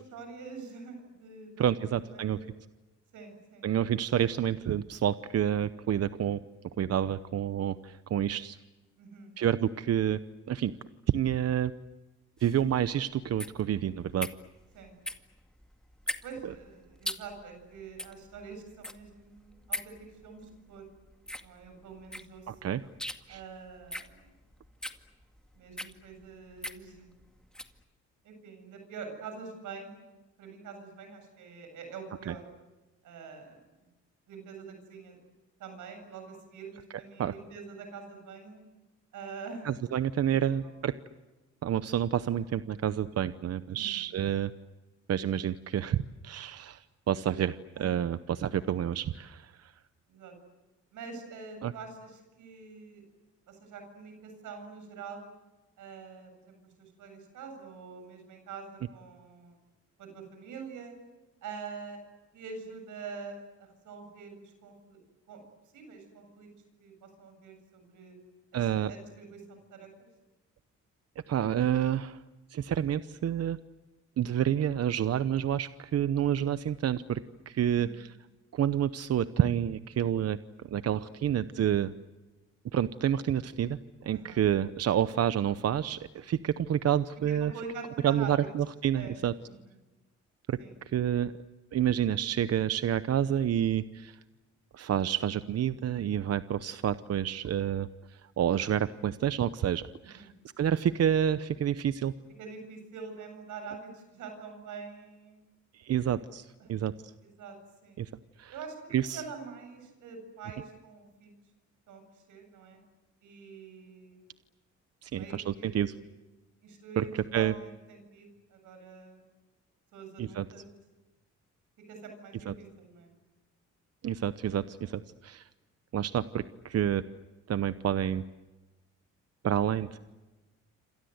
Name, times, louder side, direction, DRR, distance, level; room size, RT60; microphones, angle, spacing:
voice 1, 0.1-2.5 3.1-3.7 9.0-9.3 14.7-15.0 16.2-20.8 21.4-22.5 23.3-24.3 25.5-27.1 28.2-30.0 30.4-32.4 33.0-33.7 34.3-35.2 35.6-38.6 39.1-39.7 40.2-40.3 40.6-40.7 43.7-44.0 47.8-47.9 50.1-50.3 50.9-53.0 53.5-55.2 55.8-59.6 60.0-60.9 61.4-62.0 62.3-65.0 65.3-65.4 65.7-66.5 66.8-68.2 68.6-70.1 77.7-77.9 84.1-84.4 87.3-88.5 88.9-89.1 89.5-89.6 90.6-90.8 100.1-100.3 102.4-105.4 106.6-106.8 107.2-107.6 107.8-108.0 108.5-111.3 111.9-112.8 113.2-114.3 115.1-116.1 116.6-119.3 119.9-120.7 121.9-123.1, right 5 dB, 80° right, 6 dB, 8.0 m, -45 dB
voice 2, 1.6-2.4 3.6-6.4 6.8-8.6 9.4-10.2 10.5-10.7 11.1-11.7 12.4-14.3 22.5-22.8 23.3-23.4 32.3-32.4 37.2-37.3 39.6-40.9 41.6-44.5 45.1-49.7 51.6-51.7 68.5-68.9 71.3-72.2 72.5-73.6 74.2-77.2 77.5-78.1 78.5-80.4 80.7-81.9 82.7-87.5 88.0-89.3 90.5-90.6 90.9-91.3 91.7-94.2 94.7-100.3 100.6-102.1 105.7-107.1 108.0-108.1 108.4-108.5 108.9-109.2 115.0-115.9 117.0-117.5 120.2-120.4 122.5-122.6 124.0-125.5 125.9-127.0 127.5-128.2 129.4-130.0, right 10 dB, 55° right, 13 dB, 0.8 m, -29 dB
sound 1, 12.4-27.8, equal, ahead, 2.1 m, -41 dB
28.0 x 26.5 x 8.1 m, 1.1 s
cardioid pair, 90°, 30 cm